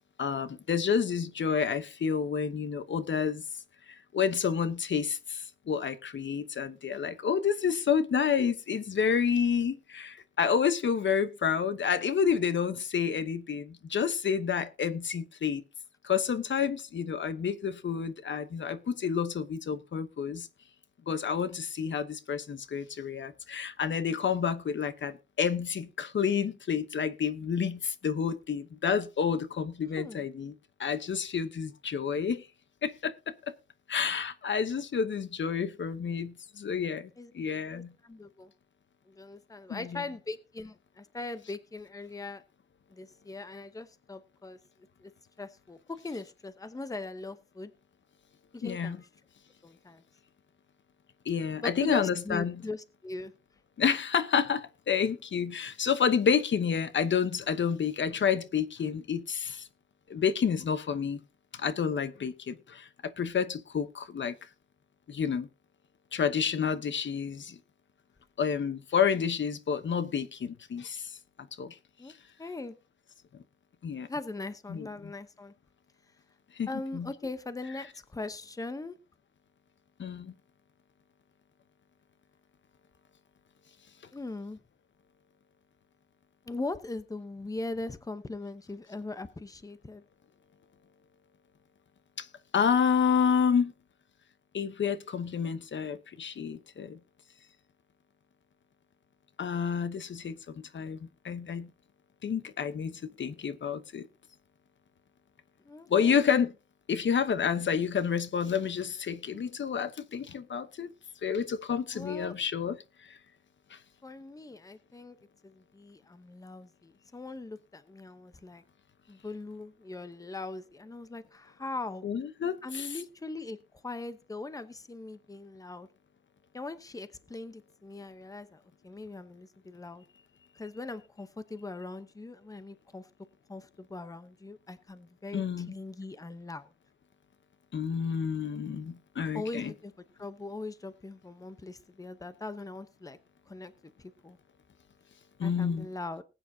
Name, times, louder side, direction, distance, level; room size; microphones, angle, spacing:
voice 1, 0.2-3.4 3.9-15.6 16.0-20.5 21.1-30.5 30.8-32.5 32.8-33.5 33.9-37.9 39.7-40.0 48.6-49.0 51.3-52.6 53.8-59.6 60.1-61.2 61.5-64.4 65.1-65.5 66.1-67.6 68.4-71.1 71.6-71.8 73.8-74.1 74.7-74.9 76.6-76.7 76.9-77.1 80.0-80.3 92.2-92.3 92.5-93.7 94.5-97.0 99.4-101.0 101.2-101.7 102.2-104.1 105.9-106.5 106.9-110.9 111.2-112.8 113.1-113.2 113.7-113.8 122.0-122.9 135.3-135.7 137.7-139.7 145.4-145.9, left 7 dB, 65° left, 0.9 m, -29 dB
voice 2, 30.0-30.3 37.2-37.3 37.7-38.5 39.1-42.4 42.9-44.6 45.0-45.1 45.4-47.7 48.5-49.1 49.6-50.0 51.6-53.3 72.0-72.1 72.4-72.8 74.1-75.5 76.7-78.9 84.1-84.6 86.5-90.0 105.6-106.2 111.9-112.3 114.0-115.2 115.4-118.6 119.1-122.0 122.6-123.6 123.8-125.9 126.5-130.0 130.6-133.1 133.5-136.7 139.3-139.9 140.2-143.2 143.5-143.7 144.0-144.4 145.4-146.2, left 2 dB, 15° left, 0.8 m, -40 dB
20.0 x 9.0 x 2.7 m
wide cardioid pair, 150°, 20 cm